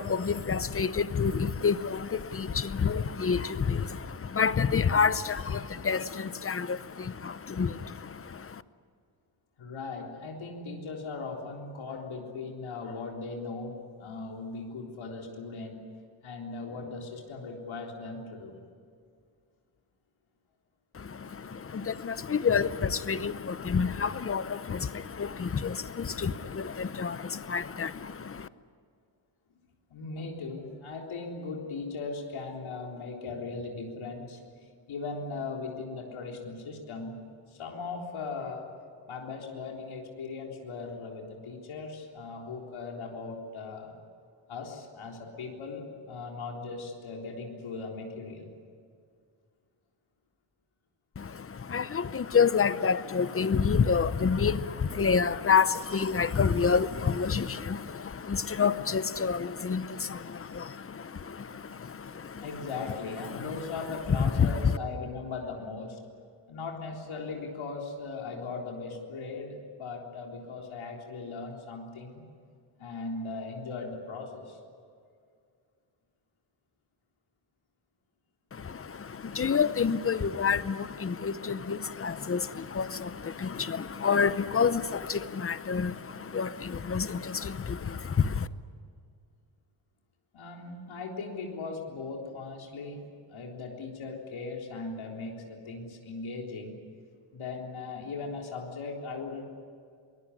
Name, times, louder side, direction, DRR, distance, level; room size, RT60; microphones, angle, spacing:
voice 1, 0.0-8.6 20.9-28.5 51.2-62.7 63.2-64.8 78.5-88.5, left 6 dB, 30° left, 14 dB, 0.7 m, -29 dB
voice 2, 9.6-15.8 16.2-18.6 22.1-22.2 29.9-34.4 34.9-37.2 37.5-38.7 39.1-44.0 44.5-48.5 62.4-66.0 66.5-72.2 72.8-74.6 90.3-93.0 93.3-96.8 97.3-99.4, left 4 dB, 80° left, 0 dB, 3.9 m, -38 dB
23.5 x 21.0 x 9.8 m, 2.2 s
wide cardioid pair, 140°, 47 cm